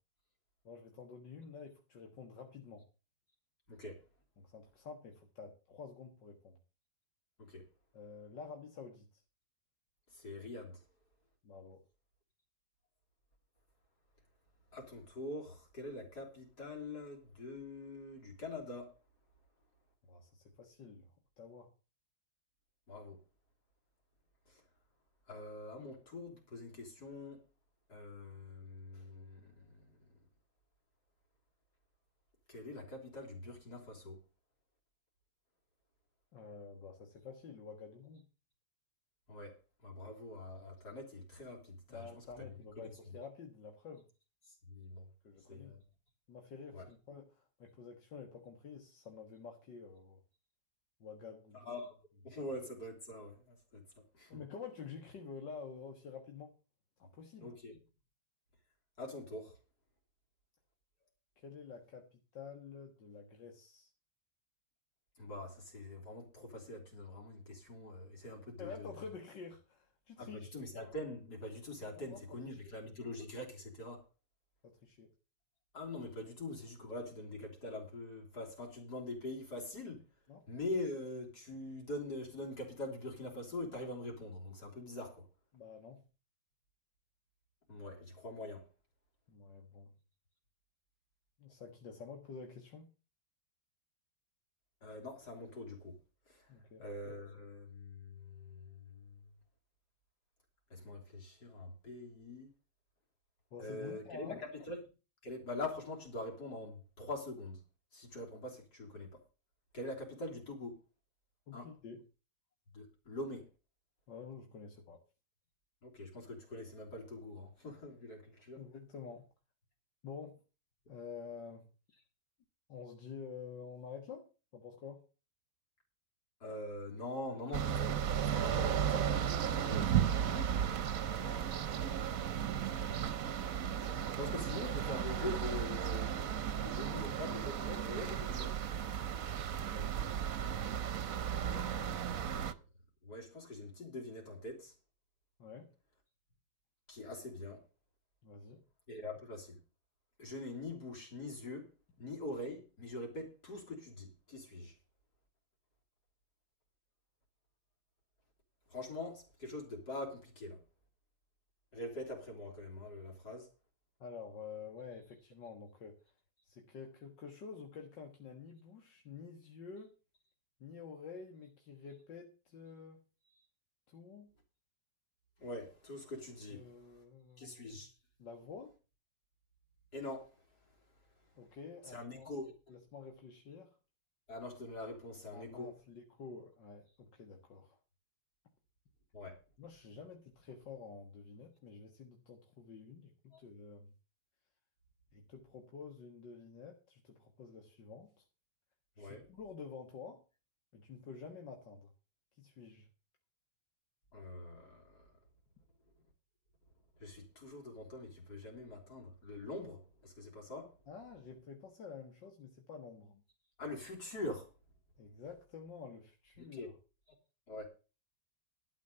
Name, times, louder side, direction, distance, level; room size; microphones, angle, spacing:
voice 1, 0.6-2.8 4.4-6.6 7.9-9.2 11.4-11.8 20.1-21.7 36.3-38.3 41.9-44.1 45.2-45.8 46.3-50.2 51.0-51.7 54.3-56.6 57.0-57.6 61.4-63.9 68.6-70.5 72.0-72.8 74.6-75.1 80.3-80.5 85.5-86.0 89.3-89.9 91.4-92.9 96.5-96.9 103.5-104.4 111.5-112.0 114.1-115.0 118.6-119.3 120.0-120.4 120.9-121.7 122.7-124.3 124.5-125.1 131.0-132.1 139.6-140.2 141.2-141.7 145.4-145.7 148.2-148.6 164.0-166.0 166.4-169.9 170.6-173.0 173.9-174.3 176.5-177.6 178.2-178.8 181.4-182.3 182.7-183.8 185.3-187.8 189.6-193.9 195.1-198.2 199.0-200.2 200.7-201.9 202.4-202.9 210.9-213.2 215.0-216.8, left 5 dB, 85° left, 2.2 m, -49 dB
voice 2, 3.7-4.0 7.4-7.6 10.1-10.8 14.7-18.9 22.9-23.2 24.5-24.6 25.3-27.4 27.9-30.0 32.5-34.2 39.3-39.6 39.8-42.1 42.4-42.5 42.8-42.9 44.6-45.1 45.5-45.8 46.7-46.9 51.5-52.0 52.2-53.8 54.1-54.4 57.4-57.8 59.0-59.6 65.2-68.9 70.2-74.0 75.7-80.0 80.5-85.3 87.7-88.7 94.8-96.0 96.3-96.5 96.8-99.2 100.7-102.5 103.6-104.8 105.2-107.6 107.9-109.2 109.7-110.8 111.5-111.7 112.7-113.5 115.8-118.6 126.4-130.7 134.2-138.6 141.7-141.9 142.2-142.3 143.0-144.7 146.9-147.6 148.9-149.6 150.2-151.7 152.0-154.8 158.7-160.6 161.7-163.5 175.4-177.0 177.4-177.9 179.9-180.3 181.9-182.5 184.3-185.7 189.1-189.4 193.3-193.4 199.0-199.3 204.1-205.1 207.0-210.7 213.6-214.5 216.5-216.7 217.5-217.7, left 2 dB, 65° left, 4.0 m, -44 dB
sound 1, 127.5-142.5, right 9 dB, 60° right, 1.1 m, -35 dB
12.0 x 6.2 x 6.8 m
omnidirectional pair, 1.9 m